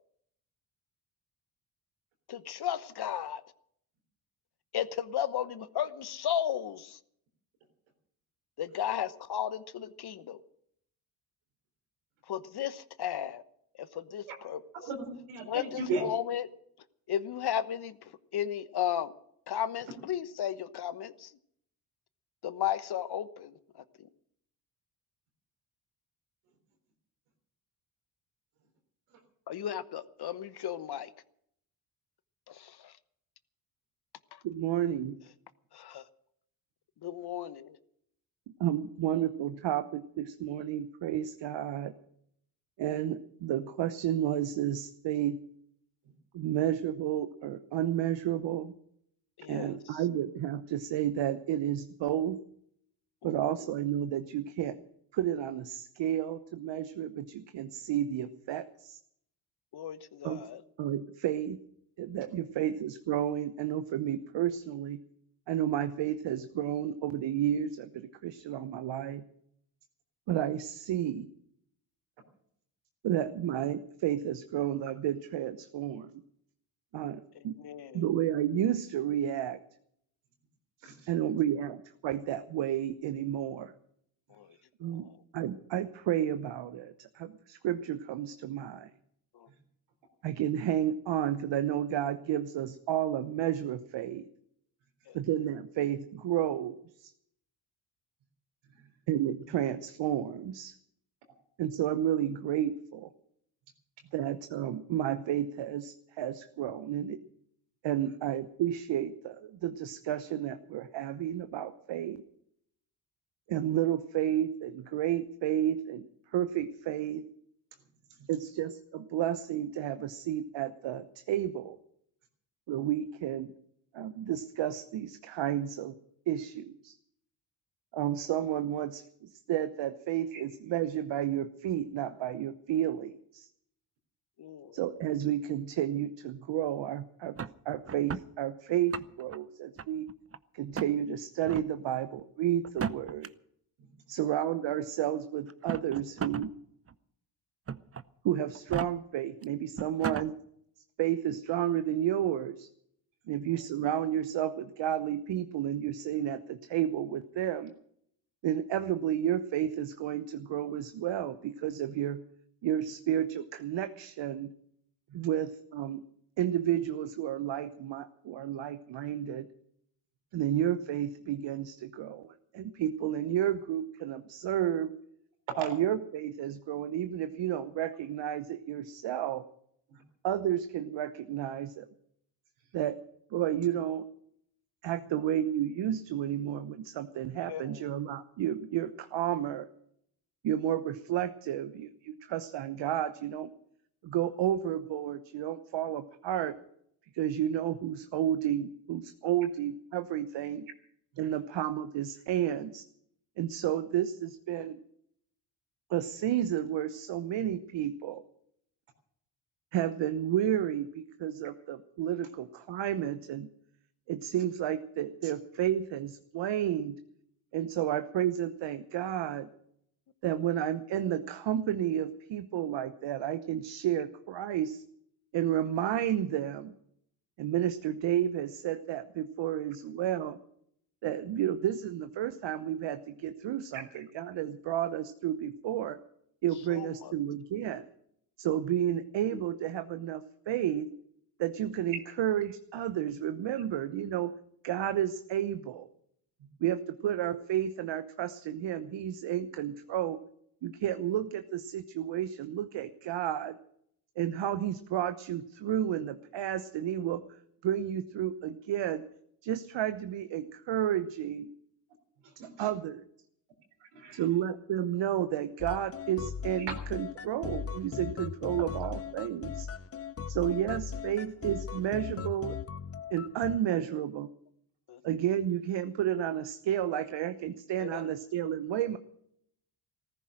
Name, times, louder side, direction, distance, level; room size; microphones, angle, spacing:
voice 1, 2.3-3.4 4.7-7.0 8.6-10.4 12.3-13.4 13.9-14.6 15.5-16.5 17.1-17.9 18.3-19.1 19.5-21.3 22.4-23.5 29.5-31.1 32.5-32.9 35.7-36.0 37.0-37.8 49.4-49.7 53.2-53.4 59.7-60.6 77.6-78.0 84.4-84.5 95.1-95.2 134.4-134.8 187.4-187.8 236.7-237.1 274.9-275.0 277.8-278.1, left 10 dB, 50° left, 1.1 m, -34 dB
voice 2, 14.7-16.1 46.0-46.1 80.8-81.1 98.7-98.8 118.2-118.3 130.3-130.4 143.8-143.9 165.1-165.2 175.6-175.8 179.9-180.0 215.2-215.3 233.7-234.0 239.3-239.4 262.2-262.7 263.8-264.2, right 3 dB, 80° right, 3.9 m, -38 dB
voice 3, 34.4-35.2 38.6-41.9 42.8-45.5 46.3-48.7 49.5-52.4 53.2-54.8 55.1-59.0 60.2-60.4 60.8-61.6 62.0-65.0 65.5-69.2 70.3-71.3 73.0-76.1 76.9-77.6 77.9-79.6 81.1-83.7 84.8-88.9 90.2-94.3 95.1-97.1 99.1-100.7 101.6-103.1 104.1-107.2 107.8-112.2 113.5-116.1 116.3-117.2 118.3-121.8 122.7-123.5 123.9-125.9 126.3-126.9 127.9-133.5 134.7-137.3 137.6-140.1 140.5-143.3 144.1-146.5 148.2-150.3 151.0-152.7 153.3-157.7 158.4-162.2 162.6-164.5 165.1-166.0 166.4-169.5 170.3-174.9 175.6-179.4 180.2-181.9 182.7-183.0 183.3-184.0 184.8-189.7 190.4-193.5 194.0-196.5 197.1-200.7 201.2-202.8 203.4-204.8 205.9-208.2 209.7-213.5 214.1-216.9 217.5-219.5 220.2-224.8 225.3-226.7 227.4-230.4 231.0-236.0 236.4-237.8 238.4-240.9 241.4-244.4 244.6-245.9 246.6-250.2 250.6-253.6 254.2-257.2 257.6-259.0 259.4-261.5 262.4-263.0 264.1-269.7 270.3-272.6 273.1-274.3 275.0-279.0, right 11 dB, 60° right, 1.0 m, -31 dB
sound 1, 137.4-138.3 138.7-139.4 139.8-140.4 140.7-140.9 141.4-141.7 142.6-143.3 144.3-144.4 145.5-146.5 146.9-147.0 147.7-148.0 148.5-148.9 149.4-149.5 149.8-150.3, right 7 dB, 30° right, 0.7 m, -35 dB
sound 2, 265.6-273.6, left 7 dB, 30° left, 0.7 m, -39 dB
15.0 x 14.5 x 6.3 m
supercardioid pair, 55°, 48 cm